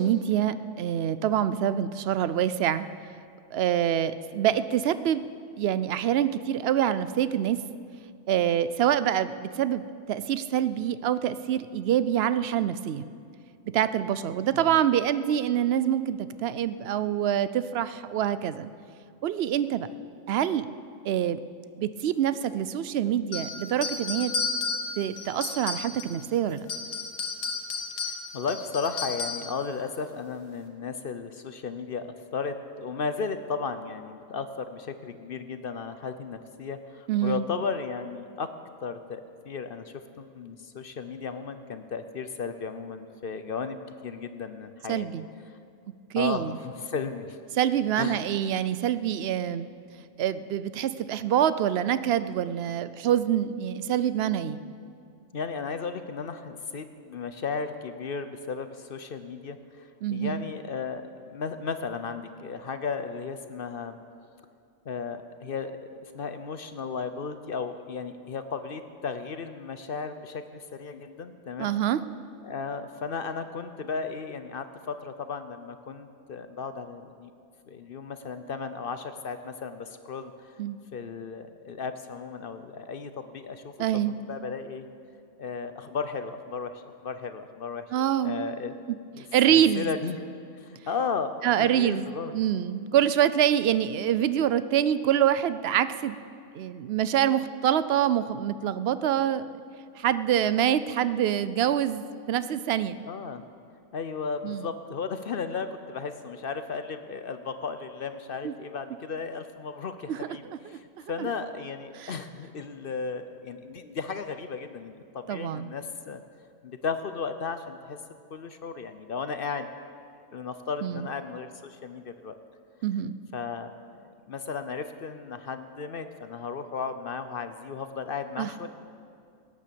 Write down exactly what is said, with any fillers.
ميديا آآ طبعًا بسبب انتشارها الواسع آآ بقت تسبب يعني أحيانًا كتير أوي على نفسية الناس آآ سواء بقى بتسبب تأثير سلبي أو تأثير إيجابي على الحالة النفسية بتاعة البشر، وده طبعًا بيؤدي إن الناس ممكن تكتئب أو تفرح وهكذا. قُل لي أنت بقى، هل آآ بتسيب نفسك للسوشيال ميديا لدرجة إن هي ت تأثّر على حالتك النفسية والّا لأ؟ والله بصراحة يعني آه للأسف أنا من الناس اللي السوشيال ميديا أثّرت وما زالت طبعًا يعني بتأثّر بشكل كبير جدًا على حالتي النفسية، اهم. ويعتبر يعني أكتر تأثير أنا شُفته من السوشيال ميديا عمومًا كان تأثير سلبي عمومًا في جوانب كتير جدًا من حياتي. سلبي، آه أوكي. سلبي. سلبي بمعنى إيه؟ يعني سلبي آآ آآ ب بتحس بإحباط والّا نكد والّا حزن؟ يعني سلبي بمعنى إيه؟ يعني أنا عايز أقول لِك إن أنا حسّيت بمشاعر كبير بسبب السوشيال ميديا، اهم. يعني آآ مث مثلًا عندِك حاجة اللي هي اسمها آآ هي اسمها emotional liability أو يعني هي قابلية تغيير المشاعر بشكل سريع جدًا تمام، أها. آآ فأنا أنا كنت بقى إيه، يعني قعدت فترة طبعًا لمّا كنت باقعد على ال في اليوم مثلًا ثماني أو عشر ساعات مثلًا بscroll إمم. في ال الapps عمومًا أو ال أي تطبيق أشوفه، أيوه. فكنت بقى بالاقي إيه، آآ أخبار حلوة، أخبار وحشة، أخبار حلوة، أخبار وحشة، آه. آآ ال السلسلة الreels. دي آه آه الreels الreels برضه. إمم. كل شوية تلاقي يعني فيديو ورا التاني كل واحد عكس الت مشاعر مختلطة مخ متلخبطة، حد مات، حد اتجوّز في نفس الثانية. آه، أيوه إمم. بالضبط، هو ده فعلًا اللي أنا كنت باحسّه، مش عارف أقلِّب آآ البقاء لله مش عارف إيه، بعد كده إيه، ألف مبروك يا حبيبي. فأنا يعني ال يعني دي دي حاجة غريبة جدًا، يعني الطبيعي إن طبعًا. الناس بتاخُد وقتها عشان تحس بكل شعور، يعني لو أنا قاعد لنفترض إن أنا إمم. قاعد من غير السوشيال ميديا دلوقتي، اهم. فمثلًا عرفت إن حد مات، فأنا هاروح وأقعد معاه وهاعزيه وهافضل قاعد معاه صح. شوية.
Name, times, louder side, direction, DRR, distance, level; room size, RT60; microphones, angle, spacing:
voice 1, 0.0-2.9 3.5-5.2 5.6-7.6 8.3-13.1 13.7-18.7 19.2-19.9 20.3-20.7 21.0-21.4 21.8-24.3 25.0-26.7 37.1-37.4 44.9-45.3 46.1-46.6 47.6-49.7 50.2-54.6 60.0-60.5 71.6-72.0 80.6-80.8 83.8-84.2 87.9-88.5 88.9-89.0 89.3-89.9 91.4-92.1 92.3-96.2 96.5-99.5 100.0-103.0 104.4-104.7 108.4-108.5 110.1-110.3 111.2-111.3 112.0-112.1 115.3-115.7 120.8-121.1 122.8-123.2 128.4-128.5, right 10 dB, 60° right, 14 dB, 0.7 m, -25 dB
sound 1, 23.3-26.2 26.6-29.6, left 4 dB, 70° left, 1.7 m, -33 dB
voice 2, 28.3-38.5 38.8-43.8 44.0-45.1 45.5-45.6 46.1-47.4 48.0-48.3 55.3-64.0 64.9-65.9 66.1-71.7 72.4-77.3 77.7-80.5 80.9-83.7 84.1-84.9 85.4-87.8 88.2-88.8 89.2-90.2 90.6-92.4 103.1-103.4 103.9-116.2 116.6-118.0 118.3-119.7 120.3-122.3 123.3-123.7 124.3-128.7, left 5 dB, 50° left, 10 dB, 0.8 m, -35 dB
18.0 x 9.9 x 6.9 m, 2.4 s
omnidirectional pair, 1.3 m